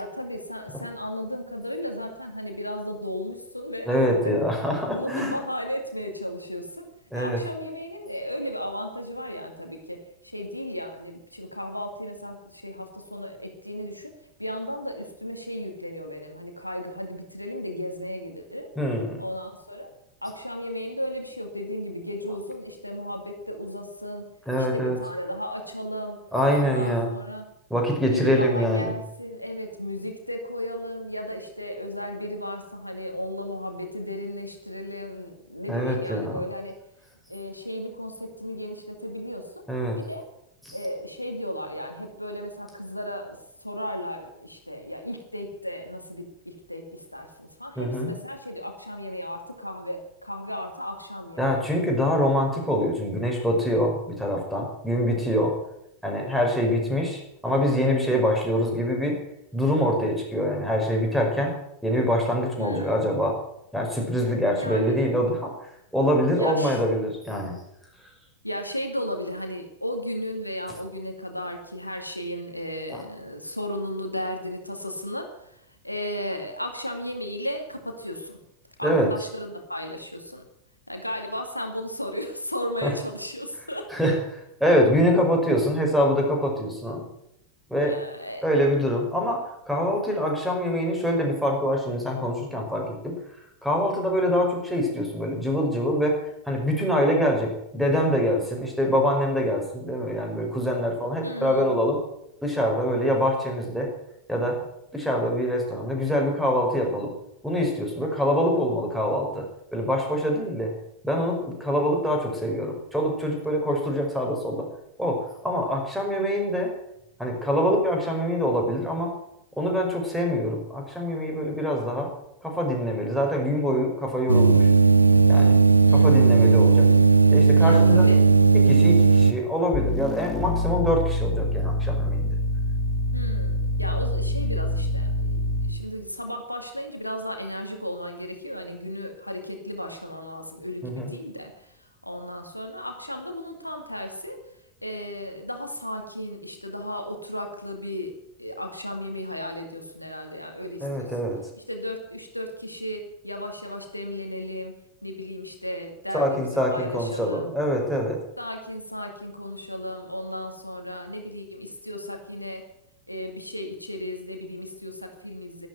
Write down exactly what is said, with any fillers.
Ya tabii sen, sen anladığım kadarıyla zaten hani biraz da dolmuşsun ve Evet ya. bunu havale etmeye çalışıyorsun. Ama Evet. şöminenin e, öyle bir avantajı var yani tabii ki. Şey değil ya hani şimdi kahvaltıyı mesela şey hafta sonu ettiğini düşün. Bir yandan da üstüme şey yükleniyor benim. Hani kaydı hadi bitirelim de gezmeye gidelim. Hmm. Ondan sonra akşam yemeğinde öyle bir şey yok. Dediğin gibi gece uzun işte muhabbette uzasın. Evet İşte bir evet. tane daha açalım. Aynen Ondan ya. sonra Vakit geçirelim muhabbet yani. gelsin. Evet müzik de koyalım. Ya da işte özel biri varsa hani onunla muhabbeti derinleştirelim. Ne bileyim Evet yani ya. böyle hani e, şeyini konseptini genişletebiliyorsun. Evet. Bir de e, şey diyorlar yani hep böyle mesela kızlara sorarlar işte ya ilk date'de nasıl bir ilk date istersiniz falan. Hı Hepsi hı. mesela şey diyor, akşam yemeği artı kahve, kahve artı akşam Ya yemeği. çünkü daha romantik oluyor, çünkü güneş batıyor bir taraftan, gün bitiyor. Yani her şey bitmiş ama biz yeni bir şeye başlıyoruz gibi bir durum ortaya çıkıyor yani. Her şey biterken yeni bir başlangıç mı olacak Evet. acaba? Yani sürprizli, gerçi belli Evet. değil o da. Olabilir, Ya olmayabilir yani. Ya şey de olabilir hani o günün veya o güne kadar ki her şeyin e, sorununu, derdini, tasasını e, akşam yemeğiyle kapatıyorsun. Evet. Arkadaşlarınla paylaşıyorsun. E, galiba sen bunu soruyor, sormaya çalışıyorsun. Evet, günü kapatıyorsun, hesabı da kapatıyorsun. Ve E, öyle bir durum. Ama kahvaltıyla akşam yemeğinin şöyle de bir farkı var, şimdi sen konuşurken fark ettim. Kahvaltıda böyle daha çok şey istiyorsun, böyle cıvıl cıvıl ve hani bütün aile gelecek. Dedem de gelsin, işte babaannem de gelsin, değil mi? Yani böyle kuzenler falan hı hep beraber hı. olalım. Dışarıda böyle ya bahçemizde ya da dışarıda bir restoranda güzel bir kahvaltı yapalım. Bunu istiyorsun. Böyle kalabalık olmalı kahvaltı. Böyle baş başa değil de ben onu kalabalık daha çok seviyorum. Çoluk çocuk böyle koşturacak sağda solda. O. Ama akşam yemeğinde hani kalabalık bir akşam yemeği de olabilir ama onu ben çok sevmiyorum. Akşam yemeği böyle biraz daha kafa dinlemeli. Zaten gün boyu kafa yorulmuş. Yani kafa dinlemeli olacak. E işte karşımıza Tabii. bir kişi, iki kişi olabilir. Ya da en maksimum dört kişi olacak yani akşam yemeğinde. Hmm. Ya o şey biraz işte şimdi sabah başlayınca biraz daha enerjik olman gerekiyor. Hani günü hareketli başlaman lazım. Ölü Hı hı. gibi değil de. Ondan sonra da akşamda bunun tam tersi e, daha sakin işte daha oturaklı bir e, akşam yemeği hayal ediyorsun herhalde yani öyle Evet istiyorsun. evet. İşte dört üç dört kişi yavaş yavaş demlenelim. Ne bileyim işte Sakin derdimizi sakin konuşalım. paylaşalım. Evet evet. Sakin sakin konuşalım. Ondan sonra ne bileyim istiyorsak yine e, bir şey içeriz. Ne bileyim istiyorsak film izleriz.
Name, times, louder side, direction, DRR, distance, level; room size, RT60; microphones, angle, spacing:
voice 1, 0.0-3.9 4.2-4.4 4.9-6.9 7.1-18.7 19.2-19.9 20.2-24.3 24.5-26.2 26.5-27.4 28.1-36.8 37.3-39.6 40.0-40.3 40.7-51.6 62.6-63.1 64.5-65.0 66.4-66.8 68.4-78.4 78.8-80.4 80.9-83.8 87.8-88.4 101.2-101.8 125.9-126.3 127.6-128.2 133.1-144.4 144.8-148.1 148.4-151.1 151.5-157.5 158.4-162.7 163.1-165.7, equal, 85° left, 5 dB, 2.2 m, -34 dB
voice 2, 3.9-5.4 7.1-7.4 18.8-19.2 24.5-25.0 26.3-27.1 27.7-28.9 35.7-36.4 39.7-40.0 40.7-40.8 47.8-48.1 51.4-55.5 56.0-59.2 59.5-61.5 61.8-63.4 63.7-65.5 65.9-67.5 72.9-73.0 78.8-79.1 82.8-82.9 83.9-84.1 84.6-87.0 87.7-88.0 88.4-89.4 89.7-93.1 93.6-96.2 96.5-102.0 102.4-103.9 104.3-104.6 104.9-107.1 107.4-109.4 109.7-110.7 111.0-114.7 115.0-116.7 117.2-119.1 119.6-122.1 122.4-124.7 125.3-125.6 125.9-126.9 127.3-128.1 128.7-132.3 140.8-141.1 150.8-151.4 156.1-158.2, equal, ahead, 0 dB, 5.5 m, -24 dB
sound 1, 124.3-129.3, right 4 dB, 80° right, 0.7 m, -16 dB
sound 2, 129.7-135.9, left 1 dB, 25° left, 2.4 m, -26 dB
12.5 x 12.0 x 9.3 m, 0.79 s
figure-of-eight pair, 90°, 0 cm